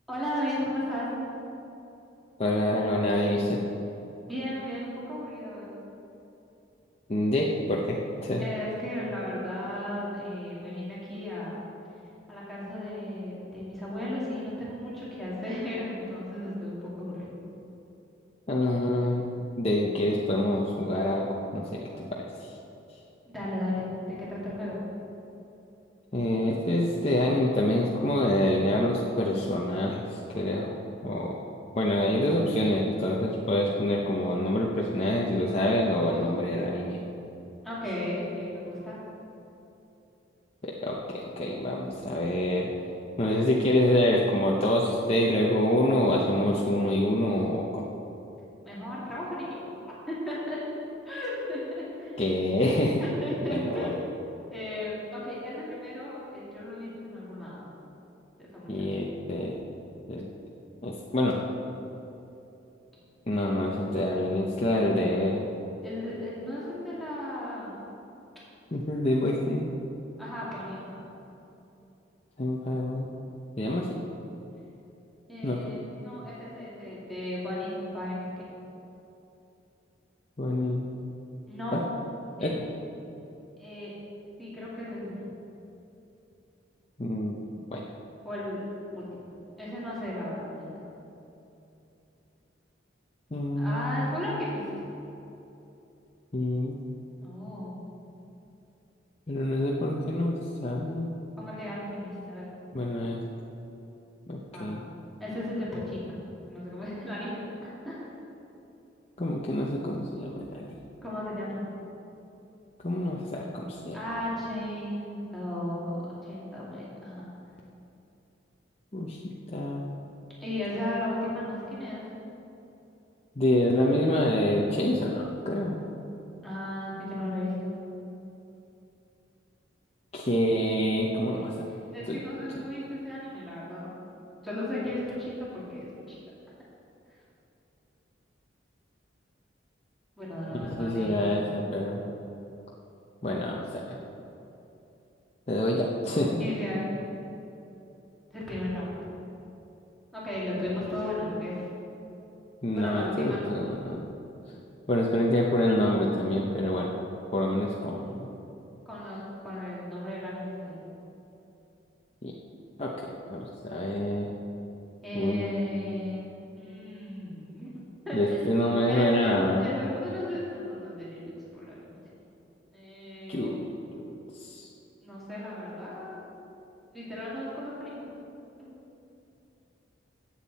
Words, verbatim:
Hola David, ¿cómo estás? Hola, hola, bien, ¿y usted? Bien, bien, un poco aburrida hoy. ¿De? ¿Por qué? Eh, es que la verdad eh, me vine aquí a, a la casa de, de mis abuelos y no tengo mucho que hacer, entonces estoy un poco aburrida. Ah, ¿de qué podemos jugar algo? No sé qué te parece. Dale, dale, ¿de qué trata el juego? Eh, este es de anime también, es como de adivinar los personajes, creo. O, bueno, hay dos opciones, entonces puedes poner como nombre del personaje si lo sabes o el nombre del anime. Ok, ok, me gusta. Pero ok, ok, vamos a ver. No sé si quieres ver como todos ustedes y luego uno o hacemos uno y uno o como Mejor trabajo en equipo. que... Mejor. Eh, ok, ese primero eh, yo lo he visto en algún lado. Esa muchacha. Y este, es- es- bueno, no, no es el de Alien, es la del de, El, el- no es el de la... es el de Wesley. Ajá, Bonnie. Senpai. ¿Se llama así? No. Eh, no, es ese, ese, de Bonnie Senpai, no sé qué. Bueno, ¿ah? No, ¿Eh? eh, eh, sí, creo que es ese. Mm, bueno, O el último. Ese no sé, la verdad, no sé. Mm, Ah, es Full Alchemist. sí, Oh, pero no sé por qué no sale. póngale Alchemist, a ver. Bueno, este, Ah, ok. ese es el de Pochita. No sé cómo es el anime. Como que no sé cómo se llama el anime. ¿Cómo se llama? ¿Cómo no vas a saber cómo se llama? Ah, Chainsaw, Chainsaw Man, ajá. Ushita. Y esa, la última, no sé quién es. De la misma de Chainsaw, ¿no? Creo. Ah, es que yo no lo he visto. Que, ¿cómo no vas a ver? Es que no sé, no he visto ese anime, la verdad. Solo sé que es Pochita porque es Pochita. Bueno, de No nuevo, sé si dale. era ese, pero bueno, vamos a ver. Te doy ya. Iniciar. Es el primer round. Ok, lo tuvimos todo en inglés. Bueno, la No, esto lo última no. tuvimos. Bueno, esperen que por el nombre también, pero bueno, por lo menos con. Con los, con el nombre del anime está bien. Sí. Ok, vamos a ver. Uy, Eh, mm, de este no me el, el, suena. el segundo no sé, no, no, no es de Jujutsu por la animación. Eh, Jujutsu. no sé, la verdad. Literal no conozco ninguno.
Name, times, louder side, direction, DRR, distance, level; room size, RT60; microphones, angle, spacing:
voice 1, 0.1-1.1 4.2-5.7 8.4-11.6 12.3-17.3 23.3-24.8 37.6-39.0 48.6-49.8 50.1-50.6 51.0-52.2 53.0-54.0 54.5-57.6 58.4-58.7 63.4-63.5 65.8-67.8 70.2-71.0 75.3-78.5 81.5-81.8 82.4-82.5 83.6-83.9 84.4-85.2 88.2-88.7 88.9-89.1 89.6-90.8 93.6-94.7 97.2-97.8 101.4-102.4 104.5-104.7 105.2-108.0 111.0-111.6 113.9-117.3 120.4-122.1 126.4-127.7 131.9-134.0 134.4-136.2 140.2-141.2 146.4-146.8 148.3-149.0 150.1-151.6 152.7-153.6 158.9-160.9 165.0-166.3 166.6-168.4 168.9-171.2 171.5-172.0 172.7-173.6 175.0-176.2 176.9-178.2 178.6-178.7, left 1 dB, ahead, -9 dB, 2.5 m, -35 dB
voice 2, 2.4-3.6 7.1-8.5 18.5-19.2 19.6-22.5 26.1-30.8 31.0-31.3 31.7-37.0 40.6-42.7 43.2-47.8 52.2-53.0 53.5-54.0 58.7-59.6 60.1-60.3 60.8-61.4 63.3-65.4 68.7-69.8 72.4-73.1 73.6-73.9 75.4-75.6 80.4-80.9 81.7-81.8 82.4-82.5 87.0-87.4 87.7-87.8 93.3-94.1 96.3-96.8 99.3-100.4 100.6-101.1 102.7-103.2 104.3-104.8 109.2-110.7 112.8-114.0 118.9-119.2 119.5-119.8 123.4-125.8 130.1-131.7 132.1-132.2 140.5-142.0 143.2-144.0 145.5-146.4 152.6-154.1 154.9-157.0 157.3-158.3 162.2-162.3 162.8-162.9 163.3-164.3 165.1-165.5 168.1-169.7 173.3-173.6 173.9-174.7, left 1 dB, 35° left, -3 dB, 0.8 m, -27 dB
16.5 x 7.4 x 4.2 m, 2.9 s
head